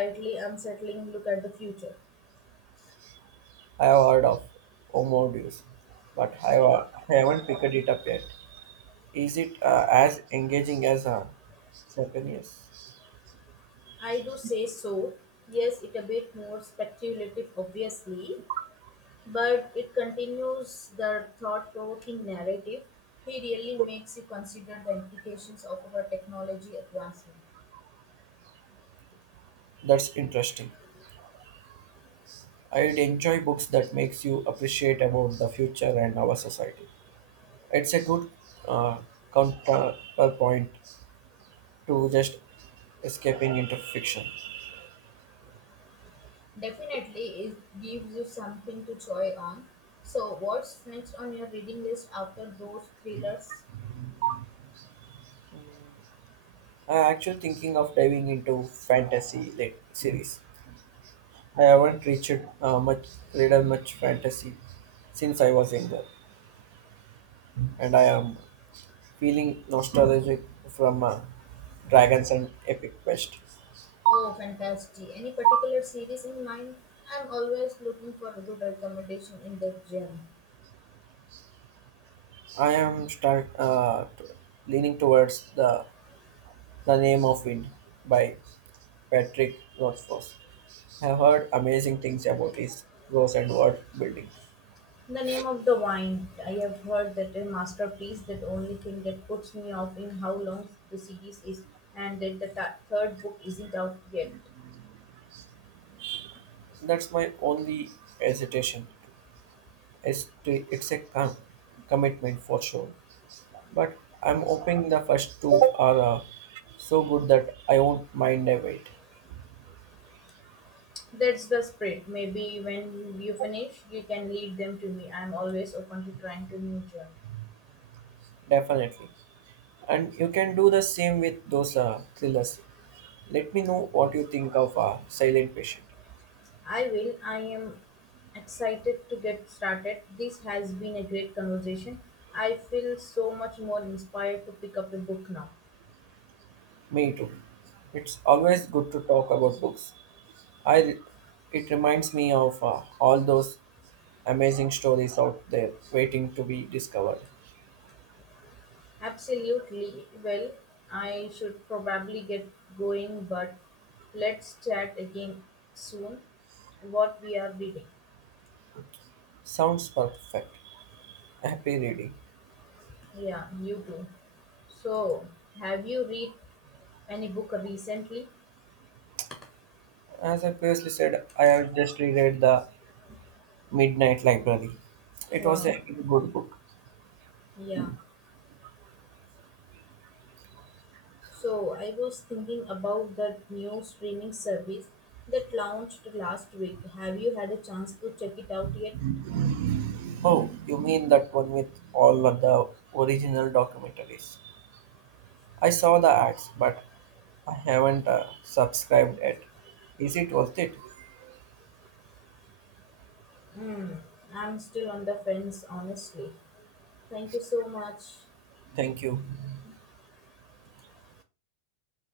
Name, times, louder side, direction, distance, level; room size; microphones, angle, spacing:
voice 1, 0.0-1.9 14.0-15.1 15.5-18.4 19.3-20.7 20.9-22.8 23.3-24.0 24.3-27.1 46.6-49.6 50.1-53.4 74.1-76.7 77.1-80.2 95.1-101.6 101.9-104.3 121.1-127.1 136.6-137.8 138.6-142.0 142.3-145.5 159.0-160.6 160.9-162.4 162.7-163.5 164.1-165.4 165.8-166.2 166.8-167.8 173.1-174.1 174.8-175.3 175.6-176.3 177.1-178.2 185.4-185.7 187.6-187.9 191.4-194.8 195.3-198.9 213.5-214.0 214.3-216.3 217.1-217.9, left 3 dB, 5° left, 0.7 m, -33 dB
voice 2, 3.8-4.4 4.9-5.6 6.2-8.2 9.1-11.3 12.0-12.4 12.7-12.9 29.8-30.7 32.3-32.4 32.7-36.7 37.7-38.3 38.6-39.0 39.3-40.7 41.9-42.4 43.0-44.9 53.9-54.4 55.5-55.7 56.9-60.4 61.5-64.6 65.2-66.0 67.6-68.4 69.2-70.4 70.8-71.3 71.8-73.3 74.0-74.3 75.4-75.6 82.5-84.3 84.7-85.8 86.9-87.7 88.0-88.4 89.1-90.3 90.9-92.7 93.1-94.3 95.3-95.4 105.3-105.4 106.0-106.3 106.8-107.9 108.2-108.9 110.0-111.3 111.9-112.9 113.3-113.4 113.7-113.9 114.2-116.4 116.8-118.8 128.5-129.1 129.9-132.6 133.3-135.8 146.9-147.4 147.9-149.9 150.6-151.0 151.5-153.5 154.3-157.2 169.5-170.4 171.4-172.1 180.2-182.7 183.7-184.7 185.3-186.4 187.8-188.0 198.6-198.8 199.0-201.7 201.9-202.7 202.9-204.3 205.6-206.8 207.5-209.4 210.0-210.9 218.7-219.6, right 12 dB, 50° right, 0.3 m, -24 dB
4.7 x 2.1 x 3.1 m
figure-of-eight pair, 90°, 0 cm